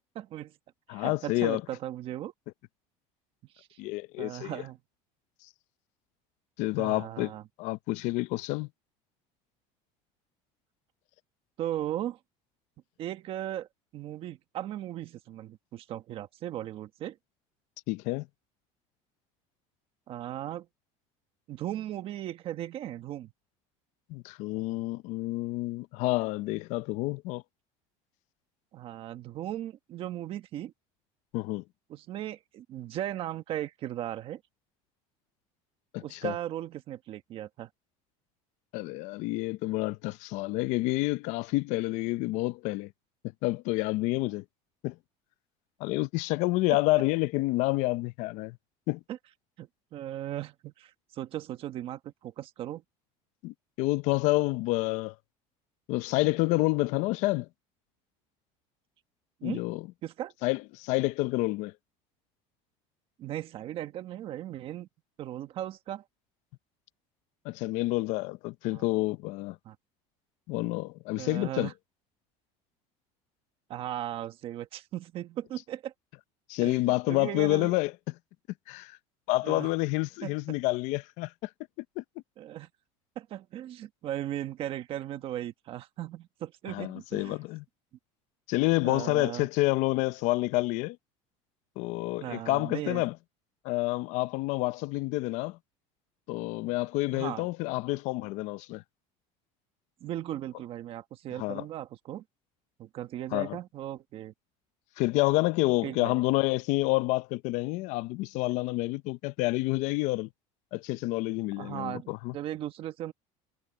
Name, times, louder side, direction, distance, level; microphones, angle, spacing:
voice 1, 0.1-0.5 0.9-2.3 3.5-3.8 4.2-4.8 6.8-7.4 11.6-12.2 13.0-13.7 13.9-17.2 20.1-20.7 21.5-23.3 28.7-30.7 31.9-34.4 36.0-37.7 49.1-49.2 49.6-52.8 59.4-59.6 60.0-60.3 63.2-64.9 65.2-66.0 68.7-68.8 69.6-69.8 71.2-71.7 73.7-75.9 76.6-76.8 77.1-77.7 79.4-79.7 80.2-80.3 82.4-82.7 83.1-87.4 88.8-89.5 92.2-93.0 97.1-97.5 100.0-102.2 102.8-104.3 105.8-106.1 111.6-113.1, right 12 dB, 40° right, 1.4 m, -37 dB
voice 2, 0.9-1.6 3.8-4.5 6.6-7.3 7.6-8.7 17.9-18.3 24.1-27.4 31.3-31.6 35.9-36.3 38.7-42.9 43.4-44.4 44.8-44.9 45.8-48.6 48.9-49.0 53.4-55.1 55.9-57.5 59.4-59.8 60.4-61.7 67.4-69.6 70.5-71.7 76.5-77.9 78.7-79.0 79.3-81.5 82.0-82.1 86.7-87.6 88.5-91.0 91.8-93.1 93.6-95.6 96.3-98.8 101.4-101.6 103.3-103.6 105.0-110.3 110.7-112.3, left 20 dB, 55° left, 0.6 m, -28 dB
cardioid pair, 165°, 14 cm